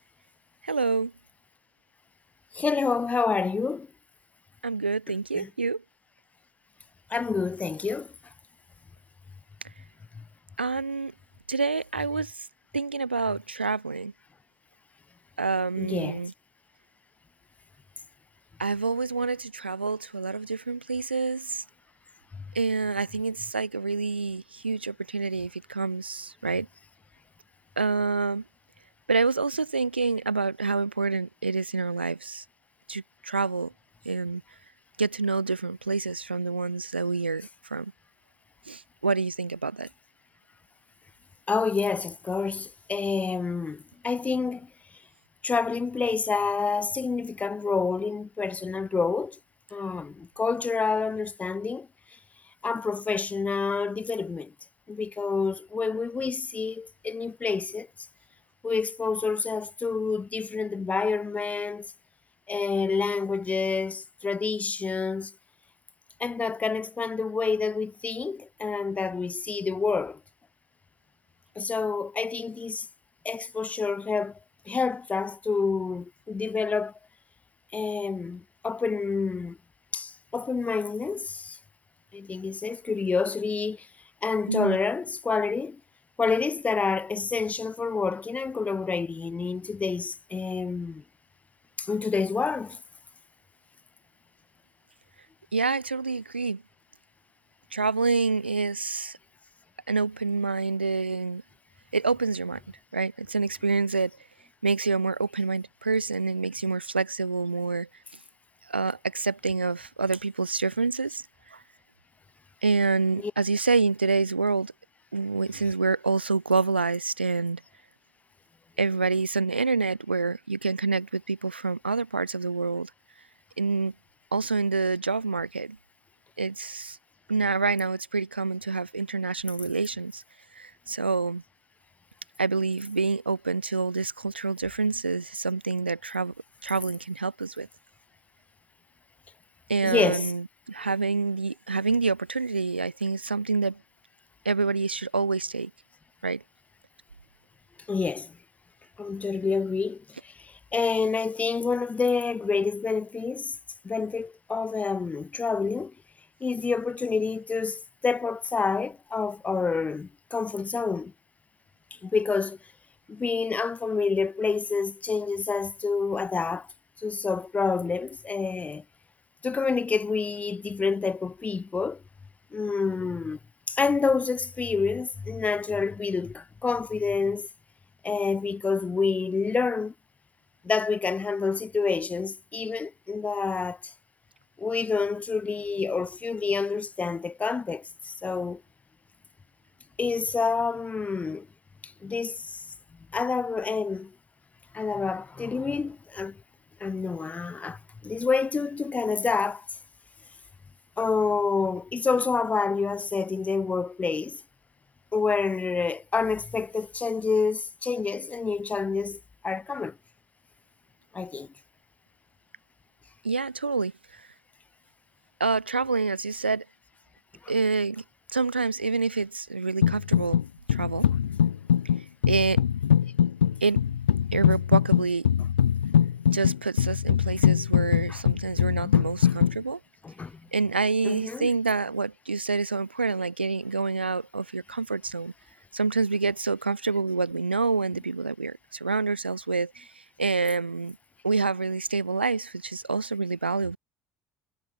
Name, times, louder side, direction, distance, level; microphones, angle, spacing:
voice 1, 0.6-1.1 4.6-5.8 10.6-11.1 11.5-12.5 12.7-14.1 15.4-16.3 18.6-21.6 22.5-26.7 27.8-28.4 29.1-32.4 32.9-33.7 34.1-34.4 35.0-37.9 38.7-39.9 84.5-84.8 95.5-96.6 97.7-99.2 99.9-101.4 101.9-102.6 102.9-104.1 104.6-107.9 108.7-111.6 112.6-114.7 115.1-117.6 118.8-122.9 123.6-123.9 124.3-125.8 126.4-127.0 127.3-130.2 130.5-131.4 132.4-136.3 136.6-137.7 139.7-143.8 144.4-145.7 146.2-146.4 213.2-214.3 215.4-216.6 217.5-218.0 218.3-220.4 220.7-221.1 222.3-222.6 223.6-223.9 224.3-225.3 226.3-229.8 230.5-235.3 235.7-241.0 241.2-243.8, right 4 dB, 90° right, 5.5 m, -27 dB
voice 2, 2.5-3.9 5.4-5.5 7.1-8.1 10.1-10.2 15.8-16.2 41.5-44.7 45.4-49.4 49.7-51.9 52.6-54.5 54.9-57.9 58.6-61.9 62.5-65.3 66.2-70.2 71.6-72.9 73.2-74.3 74.7-76.9 77.7-79.6 79.9-81.6 82.1-83.9 84.2-85.8 86.2-91.0 91.8-92.8 113.2-113.3 139.8-140.3 147.9-148.3 149.0-153.5 153.8-155.9 156.4-161.1 162.0-162.6 163.1-166.7 167.0-168.8 169.4-172.0 172.5-173.4 173.7-177.5 178.0-179.9 180.6-183.9 184.6-188.6 190.0-191.5 191.8-192.7 193.1-194.1 194.7-196.4 196.8-197.8 198.0-199.6 201.0-204.4 205.1-209.9 211.1-211.5 228.1-228.2 230.0-230.4 231.0-231.5, left 4 dB, 25° left, 6.3 m, -28 dB
sound 1, 219.8-220.4 220.7-229.6, left 9 dB, 80° left, 1.3 m, -22 dB
figure-of-eight pair, 60°, 6 cm